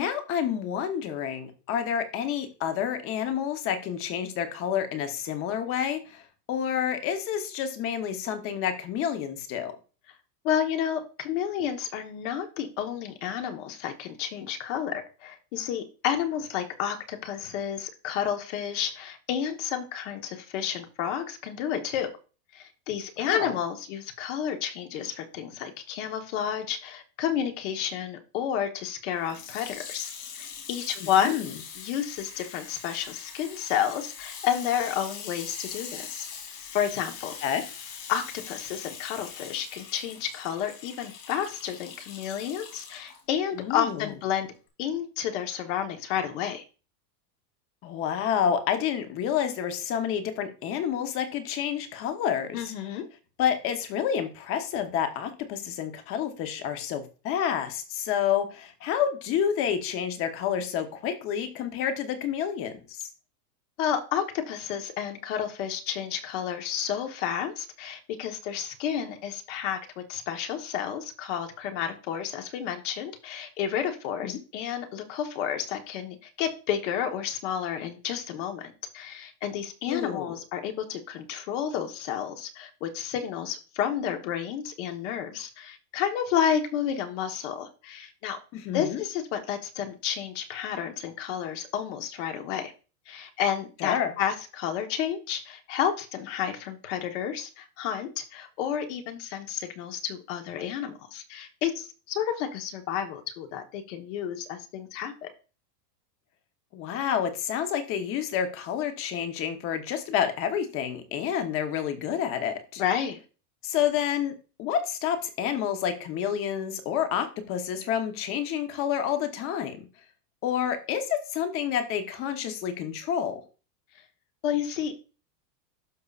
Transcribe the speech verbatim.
Now I'm wondering, are there any other animals that can change their color in a similar way? Or is this just mainly something that chameleons do? Well, you know, chameleons are not the only animals that can change color. You see, animals like octopuses, cuttlefish, and some kinds of fish and frogs can do it too. These Oh, animals use color changes for things like camouflage, communication, or to scare off predators. Each one hmm. uses different special skin cells and their own ways to do this. For example, Okay. octopuses and cuttlefish can change color even faster than chameleons and often Ooh. blend into their surroundings right away. Wow, I didn't realize there were so many different animals that could change colors. Hmm. But it's really impressive that octopuses and cuttlefish are so fast. So, how do they change their color so quickly compared to the chameleons? Well, octopuses and cuttlefish change color so fast because their skin is packed with special cells called chromatophores, as we mentioned, iridophores, Mhm. and leucophores that can get bigger or smaller in just a moment. And these Ooh, animals are able to control those cells with signals from their brains and nerves, kind of like moving a muscle. Now, this hmm is what lets them change patterns and colors almost right away. And that sure. fast color change helps them hide from predators, hunt, or even send signals to other animals. It's sort of like a survival tool that they can use as things happen. Wow, it sounds like they use their color changing for just about everything, and they're really good at it. Right. So then, what stops animals like chameleons or octopuses from changing color all the time? Or is it something that they consciously control? Well, you see,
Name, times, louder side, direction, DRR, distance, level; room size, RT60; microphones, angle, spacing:
voice 1, 0.0-6.2 6.5-9.7 23.2-23.5 31.0-31.5 37.4-37.6 43.6-44.1 47.8-52.6 53.4-63.0 74.2-74.4 79.9-80.3 88.5-89.0 93.8-94.1 106.7-112.8 113.6-114.3 114.6-119.8 120.4-123.4, left 9 dB, 25° left, 7 dB, 0.9 m, -29 dB
voice 2, 10.4-22.1 22.5-31.4 31.8-36.3 36.7-37.4 38.1-44.5 44.8-46.6 52.5-53.1 63.8-88.4 88.7-92.7 93.1-105.3 112.8-113.2 124.4-125.1, left 9 dB, 50° left, 5 dB, 1.2 m, -31 dB
Water tap faucet / Sink (filling or washing), 29.2-43.2 43.9-44.0, left 7 dB, 80° left, 3.3 m, -42 dB
12.5 x 5.4 x 2.4 m, 0.35 s
supercardioid pair, 165°, 48 cm